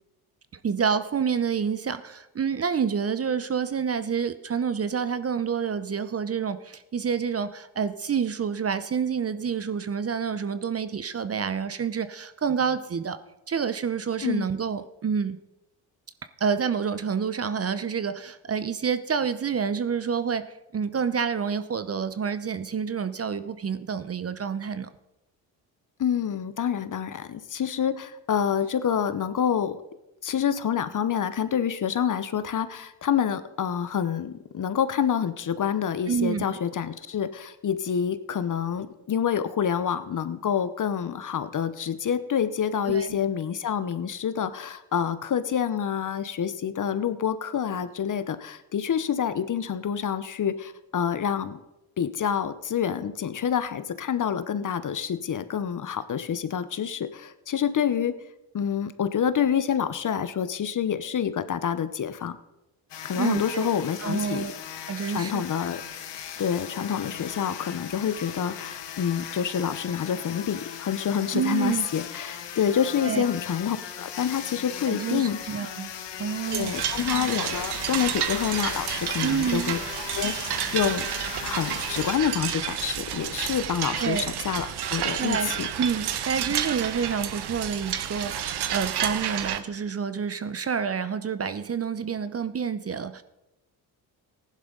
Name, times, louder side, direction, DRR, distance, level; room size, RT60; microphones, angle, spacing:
voice 1, 0.6-13.2 13.5-15.4 16.4-24.9 36.1-36.5 42.9-43.2 63.1-63.7 64.0-64.5 64.8-65.5 71.3-71.9 73.0-73.2 74.9-75.9 76.2-76.7 79.2-79.7 84.0-84.3 85.1-85.5 85.8-93.2, right 6 dB, 30° right, 13 dB, 0.8 m, -28 dB
voice 2, 26.0-29.8 30.2-51.6 52.0-58.1 58.5-62.4 63.0-64.5 65.1-65.8 66.4-75.4 76.5-79.8 80.2-81.1 81.4-85.7, left 8 dB, 40° left, 13 dB, 0.9 m, -27 dB
sound 1, 62.9-82.2, left 9 dB, 65° left, 1.4 m, -38 dB
sound 2, 76.5-89.6, right 10 dB, 55° right, 1.1 m, -30 dB
15.0 x 11.0 x 3.9 m, 0.95 s
supercardioid pair, 65°, 46 cm